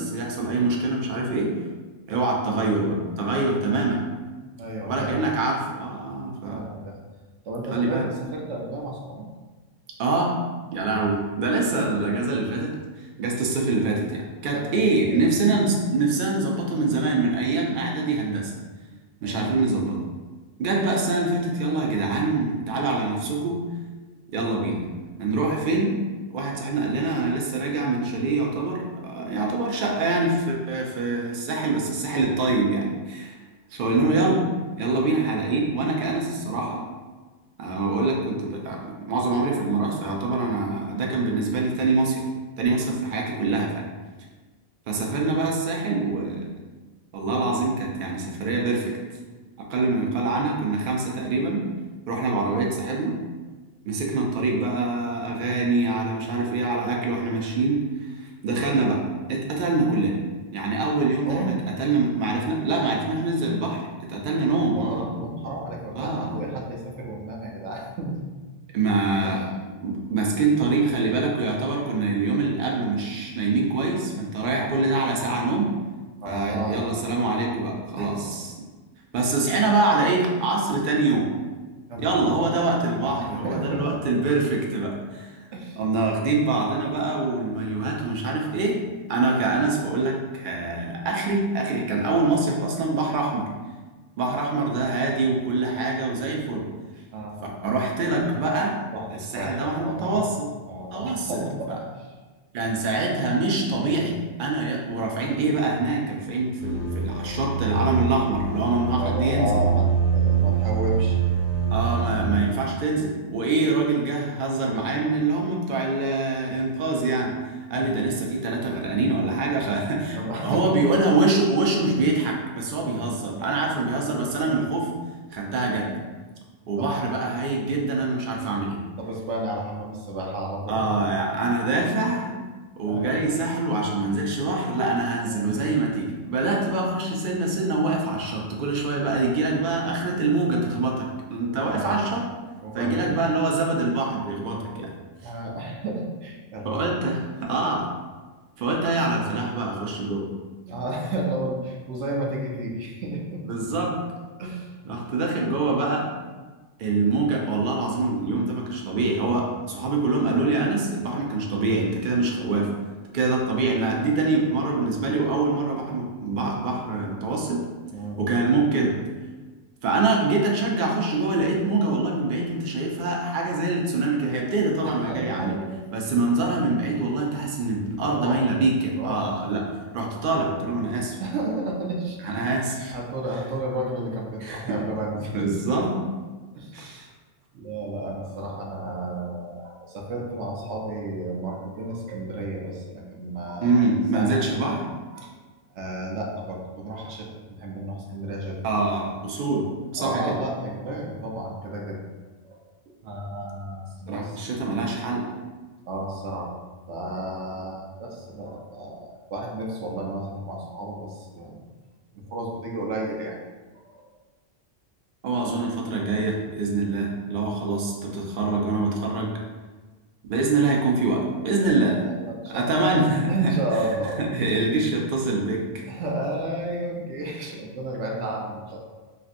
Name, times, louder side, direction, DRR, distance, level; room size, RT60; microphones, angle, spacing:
voice 1, 0.0-1.5 2.1-4.1 4.9-6.6 7.7-8.1 10.0-10.4 10.7-18.5 19.2-20.0 20.6-23.6 24.3-24.8 25.2-26.0 26.3-33.4 33.7-34.4 34.8-36.8 37.6-42.2 42.6-43.8 44.9-46.5 47.1-48.9 49.6-51.6 52.1-53.2 53.9-57.8 58.1-60.2 60.5-63.8 64.1-65.1 66.0-66.5 68.7-69.4 69.8-75.8 76.2-78.5 79.1-81.3 82.0-85.3 85.8-88.8 89.1-93.5 94.2-96.7 97.6-98.8 99.1-100.5 100.9-101.4 102.5-109.5 111.7-117.4 117.7-124.9 125.3-125.9 126.7-128.8 130.7-132.4 132.8-142.3 142.7-144.9 146.6-147.9 148.6-150.2 153.5-154.0 154.9-156.1 156.8-162.7 163.1-167.6 168.2-169.0 169.8-175.6 175.9-179.6 179.9-181.2 182.2-183.0 184.4-184.8 185.3-186.0 186.7-187.1 193.6-194.8 198.6-199.7 199.9-200.3 204.1-205.3 215.2-219.3 220.2-222.0 222.5-223.5 224.3-225.8, right 3 dB, 60° right, 0 dB, 0.6 m, -24 dB
voice 2, 4.6-5.2 6.5-7.0 7.4-9.3 14.5-14.8 15.1-15.3 19.2-19.5 61.2-61.6 64.7-68.2 69.2-69.5 74.5-74.7 76.2-76.9 78.0-78.1 81.9-82.1 82.5-82.7 83.0-84.0 85.5-85.8 86.3-86.5 97.1-97.3 98.9-100.3 100.7-102.1 109.0-109.9 110.1-111.2 117.7-117.9 120.1-120.9 125.8-126.0 126.8-127.0 129.0-131.1 132.8-133.3 135.3-135.7 141.5-142.0 142.6-143.2 145.2-146.8 150.6-153.4 154.4-154.7 167.9-168.2 174.8-175.9 178.1-178.4 178.9-179.6 181.2-182.4 182.9-185.6 186.5-186.7 187.5-194.5 195.1-195.4 195.7-198.6 199.4-199.5 199.9-202.6 203.0-204.6 205.9-206.5 206.9-211.6 212.1-213.4 213.7-214.1 217.4-217.5 221.6-223.0 223.3-224.2 225.9-228.8, right 2 dB, 90° right, -1 dB, 0.9 m, -32 dB
sound 1, 106.6-112.6, right 6 dB, 90° left, 1.3 m, -24 dB
3.1 x 2.7 x 2.5 m, 1.3 s
omnidirectional pair, 1.2 m